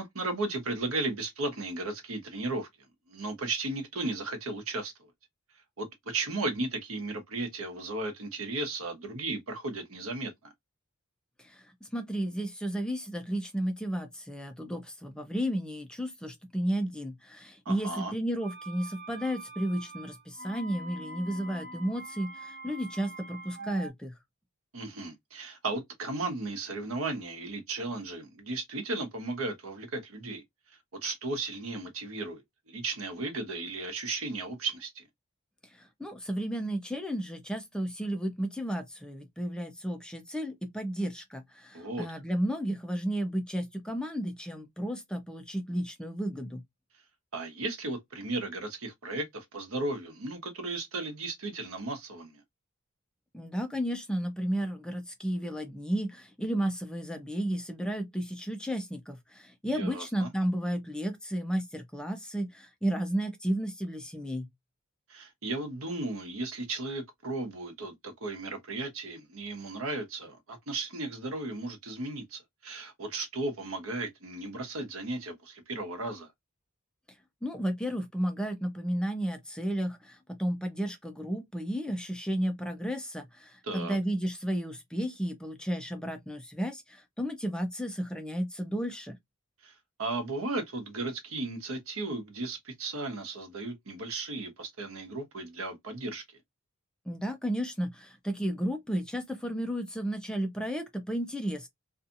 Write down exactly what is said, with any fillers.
Вот на работе предлагали бесплатные городские тренировки, но почти никто не захотел участвовать. Вот почему одни такие мероприятия вызывают интерес, а другие проходят незаметно? Смотри, здесь все зависит от личной мотивации, от удобства по времени и чувства, что ты не один. И если Ага. тренировки не совпадают с привычным расписанием или не вызывают эмоций, люди часто пропускают их. Мгм. А вот командные соревнования или челленджи действительно помогают вовлекать людей. Вот что сильнее мотивирует? Личная выгода или ощущение общности? Ну, современные челленджи часто усиливают мотивацию, ведь появляется общая цель и поддержка. Вот А как. для многих важнее быть частью команды, чем просто получить личную выгоду. А есть ли вот примеры городских проектов по здоровью, ну, которые стали действительно массовыми? Да, конечно, например, городские велодни или массовые забеги собирают тысячи участников. И обычно Ясно. там бывают лекции, мастер-классы и разные активности для семей. Я вот думаю, если человек пробует вот такое мероприятие и ему нравится, отношение к здоровью может измениться. Вот что помогает не бросать занятия после первого раза? Ну, во-первых, помогают напоминания о целях, потом поддержка группы и ощущение прогресса. Когда Так. видишь свои успехи и получаешь обратную связь, то мотивация сохраняется дольше. А бывают вот городские инициативы, где специально создают небольшие постоянные группы для поддержки. Да, конечно, такие группы часто формируются в начале проекта по интересам.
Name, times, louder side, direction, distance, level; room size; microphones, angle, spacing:
voice 1, 0.0-2.7 3.1-5.1 5.8-10.5 17.6-18.1 24.7-30.4 31.0-32.4 32.7-35.0 41.7-42.1 47.3-52.4 59.7-60.3 65.1-76.3 83.6-84.0 89.6-96.2, right 2 dB, 70° right, 1.0 m, -35 dB
voice 2, 11.4-24.1 35.7-46.6 53.3-64.5 77.4-89.1 97.1-101.7, equal, 5° left, 0.4 m, -33 dB
sound 1, 18.4-23.9, right 2 dB, 50° right, 0.7 m, -44 dB
2.6 x 2.4 x 2.5 m
head